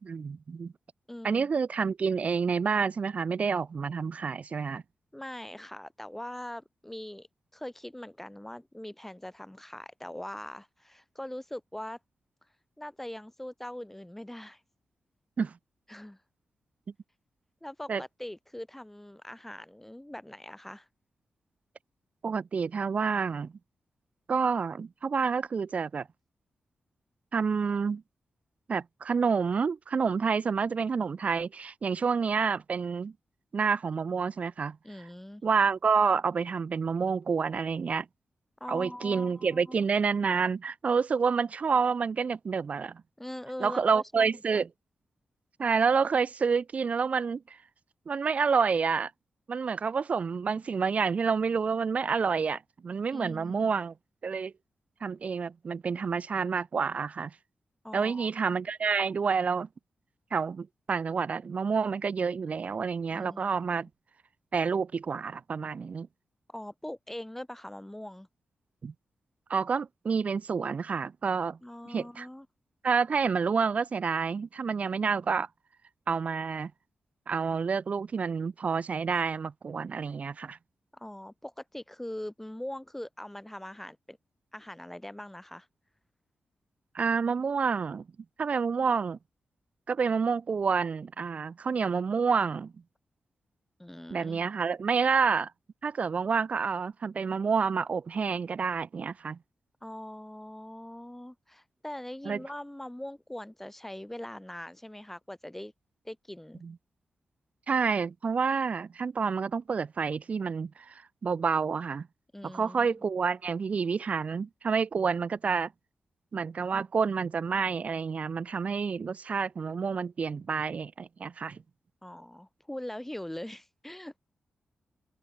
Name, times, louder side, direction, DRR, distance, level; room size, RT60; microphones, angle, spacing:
voice 1, 0.0-0.7 1.2-4.8 15.4-15.5 17.9-18.0 22.2-23.5 24.3-26.1 27.3-28.0 28.7-33.1 33.5-34.8 35.4-38.1 38.7-43.0 43.6-44.7 45.6-47.6 48.1-49.1 49.5-53.9 54.2-54.5 55.0-57.3 57.9-59.7 60.3-63.9 64.5-66.1 68.8-68.9 69.5-71.6 71.9-72.3 72.8-75.5 76.1-76.7 77.3-80.6 86.9-88.0 88.4-89.2 89.9-92.7 94.1-95.5 95.8-99.4 102.2-102.4 106.6-106.7 107.7-112.1 112.4-115.7 116.3-121.6, right 5 dB, 60° right, 1.2 m, -28 dB
voice 2, 1.1-1.5 5.1-7.3 7.5-12.0 12.8-14.6 15.9-16.2 17.6-20.9 34.8-35.4 38.6-39.7 43.2-44.6 53.1-53.7 57.8-58.3 63.1-63.7 66.5-68.3 71.6-72.5 80.9-84.2 84.5-85.7 93.8-94.5 99.8-105.7 106.0-106.6 112.3-113.0 122.0-124.1, left 1 dB, 10° left, 2.2 m, -42 dB
open air
cardioid pair, 55°, 3 cm